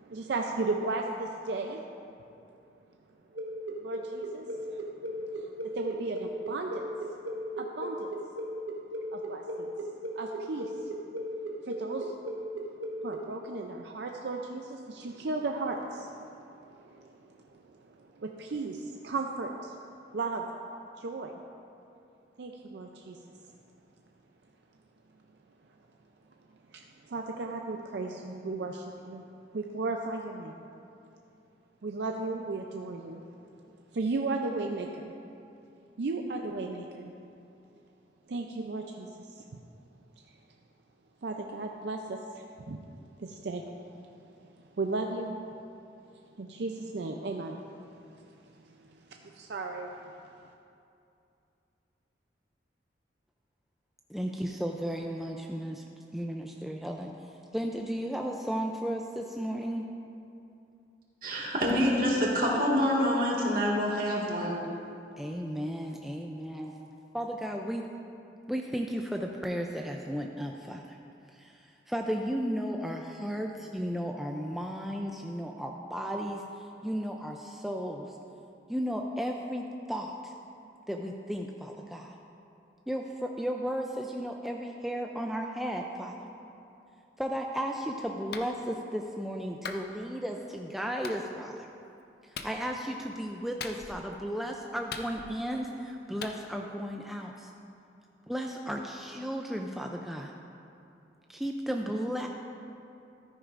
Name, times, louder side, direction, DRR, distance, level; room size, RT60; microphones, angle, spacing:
voice 1, 0.0-1.8 3.8-4.9 5.1-6.8 7.6-8.1 9.1-9.7 10.2-10.7 11.6-12.1 13.0-19.8 20.1-20.4 21.0-21.4 22.4-23.2 26.7-29.2 29.5-30.5 31.8-33.2 33.9-35.1 36.0-37.1 38.3-39.4 41.2-42.8 43.2-43.7 44.8-45.4 46.4-47.6 48.6-49.9, right 3 dB, 65° right, 2 dB, 0.5 m, -35 dB
sound 1, 3.3-13.2, equal, 85° right, 1.2 m, -37 dB
voice 2, 54.1-55.8 56.1-57.1 57.5-59.9 65.2-66.7 67.1-67.8 68.5-71.0 71.4-71.5 71.9-76.4 76.8-78.1 78.7-80.3 80.9-82.2 82.9-86.3 87.2-91.7 92.4-97.5 98.3-100.3 101.3-102.3, equal, ahead, 1 dB, 0.3 m, -34 dB
voice 3, 61.2-64.6, equal, 50° right, -4 dB, 1.8 m, -26 dB
Clapping, 88.3-88.5 89.6-89.9 91.0-91.2 92.3-92.6 93.6-94.1 94.9-95.5 96.2-96.4, left 5 dB, 55° left, 0.5 m, -39 dB
13.5 x 9.8 x 2.5 m, 2.7 s
head